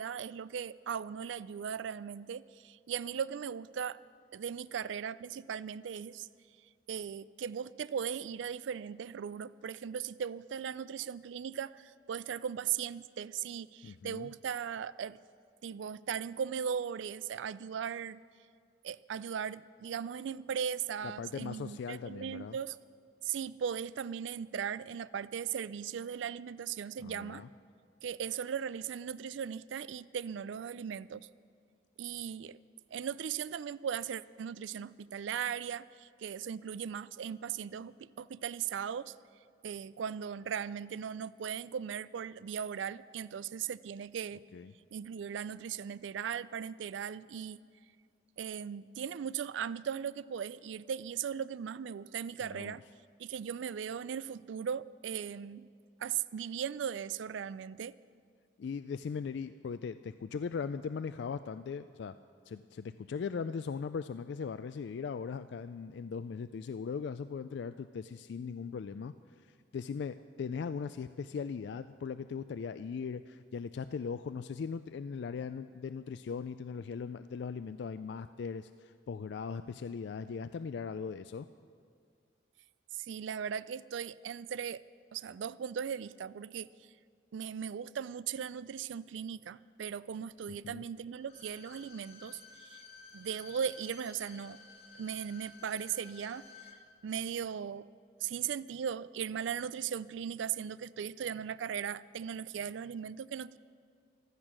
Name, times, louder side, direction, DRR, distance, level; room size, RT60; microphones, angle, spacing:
voice 1, 0.0-4.0 4.3-6.3 6.9-15.2 15.6-18.2 18.8-22.8 23.2-27.4 28.0-31.3 32.0-32.6 32.9-39.1 39.6-44.4 44.9-47.6 48.4-52.8 53.2-55.7 56.0-57.9 82.9-84.8 85.1-86.7 87.3-92.8 93.1-94.6 95.0-96.5 97.0-97.9 98.2-103.6, right 8 dB, 80° right, 18 dB, 0.4 m, -38 dB
voice 2, 13.8-14.3 21.0-22.6 27.0-27.5 44.5-44.7 52.5-52.7 58.6-62.1 62.5-69.1 69.7-81.5 90.6-90.8, left 5 dB, 70° left, 12 dB, 0.3 m, -39 dB
Bowed string instrument, 91.2-96.8 97.1-97.2, left 5 dB, 35° left, 1.4 m, -54 dB
15.0 x 13.0 x 6.1 m, 2.1 s
head